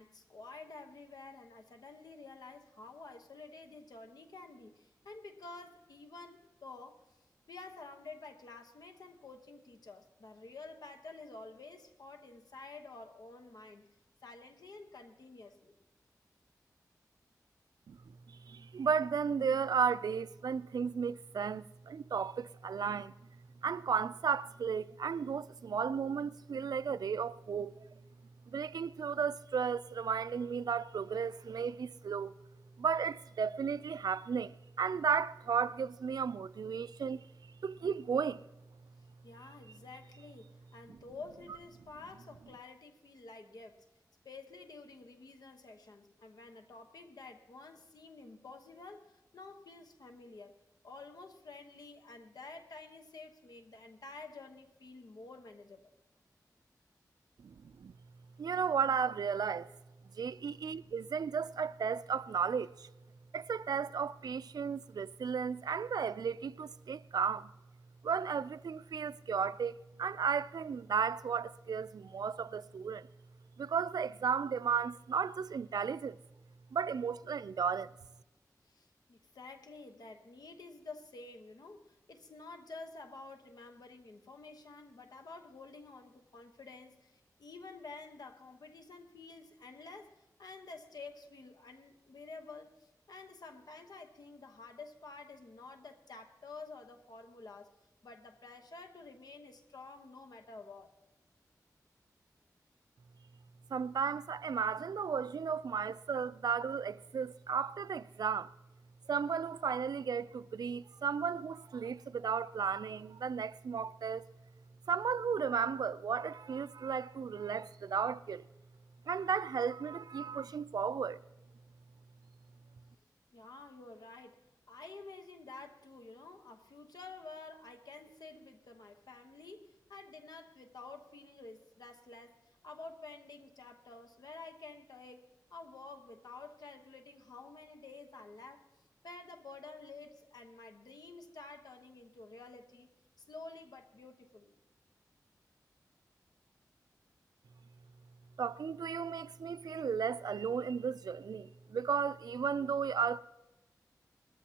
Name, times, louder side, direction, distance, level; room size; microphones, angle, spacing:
voice 1, 0.0-7.0 7.5-13.9 14.2-15.7 39.2-43.9 44.2-50.5 50.8-55.9 59.0-59.1 78.6-97.7 98.0-100.9 105.0-105.1 123.3-135.2 135.5-138.7 139.0-142.9 143.2-144.5, left 3 dB, 80° left, 1.1 m, -50 dB
voice 2, 17.9-23.1 23.6-27.8 28.5-32.3 32.8-37.3 37.6-38.4 40.9-41.0 57.4-57.9 58.4-59.7 60.2-62.9 63.3-67.5 68.0-69.7 70.0-73.1 73.6-76.2 76.7-77.9 103.7-108.5 109.1-114.3 114.9-118.5 119.1-121.2 148.4-153.2, right 6 dB, 80° right, 0.3 m, -34 dB
20.5 x 14.0 x 2.9 m
wide cardioid pair, 110°, 7 cm